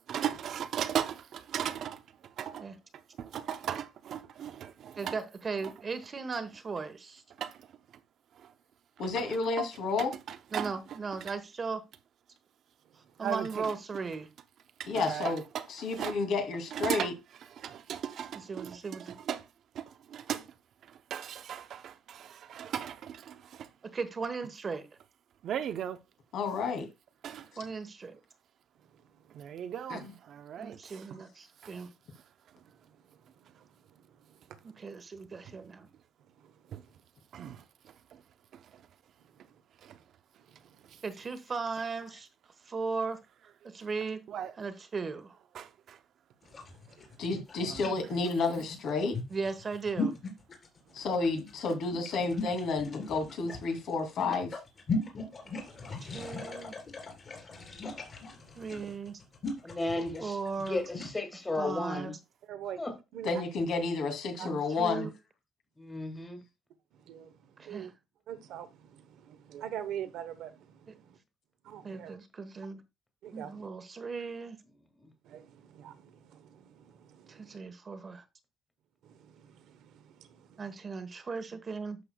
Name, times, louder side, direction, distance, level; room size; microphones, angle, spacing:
voice 1, 0.1-5.2 5.6-5.7 7.4-7.8 8.3-8.5 9.2-9.7 10.0-11.3 13.2-13.7 14.8-16.2 16.7-17.1 17.4-19.5 19.7-20.5 20.8-23.7 25.4-26.0 27.2-27.6 29.3-31.1 31.6-31.8 33.6-33.7 36.7-36.8 37.3-38.2 38.5-38.9 39.8-40.0 40.8-41.0 44.3-44.5 45.5-46.0 47.6-47.8, right 9 dB, 60° right, 0.6 m, -38 dB
voice 2, 5.0-7.2 10.5-11.8 13.2-14.3 18.3-19.1 23.8-24.9 27.6-28.2 30.6-31.9 34.6-35.9 41.0-42.3 42.6-43.2 43.6-44.2 44.6-45.3 49.3-50.2 56.0-56.7 58.6-59.2 60.2-60.8 61.6-62.2 64.4-65.1 67.6-67.9 70.9-71.0 71.8-72.8 73.3-74.6 77.3-78.2 80.6-82.0, right 4 dB, 30° right, 1.1 m, -37 dB
voice 3, 9.0-10.1 14.9-15.4 15.8-17.1 26.3-26.9 29.9-30.0 47.2-49.2 50.9-54.6 63.2-65.1, left 4 dB, 70° left, 2.5 m, -31 dB
sound 1, 46.4-61.2, left 4 dB, 35° left, 3.0 m, -39 dB
voice 4, 55.7-56.1 62.5-62.8 63.1-63.3 64.4-64.5 67.0-67.9 68.3-71.2 71.6-72.2 73.2-73.7 75.2-77.6 79.0-80.6, right 10 dB, 80° right, 1.0 m, -44 dB
voice 5, 59.6-62.1 62.8-63.0 65.8-66.4, left 2 dB, 15° left, 2.0 m, -34 dB
11.0 x 6.8 x 2.2 m
cardioid pair, 135°, 0 cm